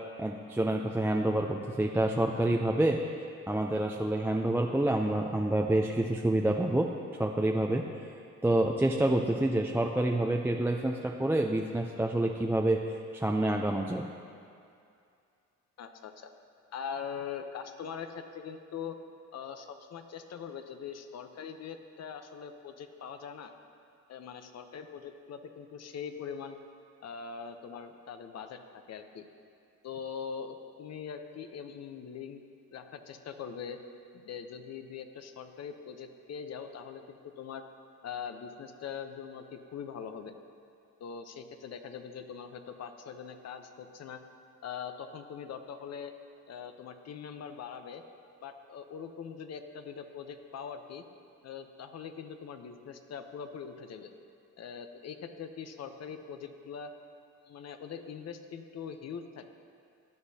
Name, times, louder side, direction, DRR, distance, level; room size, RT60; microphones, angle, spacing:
voice 1, 0.2-3.0 3.5-6.9 7.2-7.8 8.4-12.8 13.1-14.1, right 1 dB, 5° right, 1 dB, 0.5 m, -27 dB
voice 2, 15.8-16.3 16.7-19.0 19.3-23.5 24.1-26.6 27.0-28.6 28.9-29.2 29.8-32.4 32.7-33.8 34.1-37.6 38.0-40.4 41.0-44.2 44.6-46.1 46.5-48.0 48.4-51.0 51.4-54.1 54.6-56.9 57.5-59.5, left 7 dB, 60° left, 7 dB, 0.8 m, -42 dB
16.0 x 9.8 x 2.8 m, 2.4 s
cardioid pair, 90°, 30 cm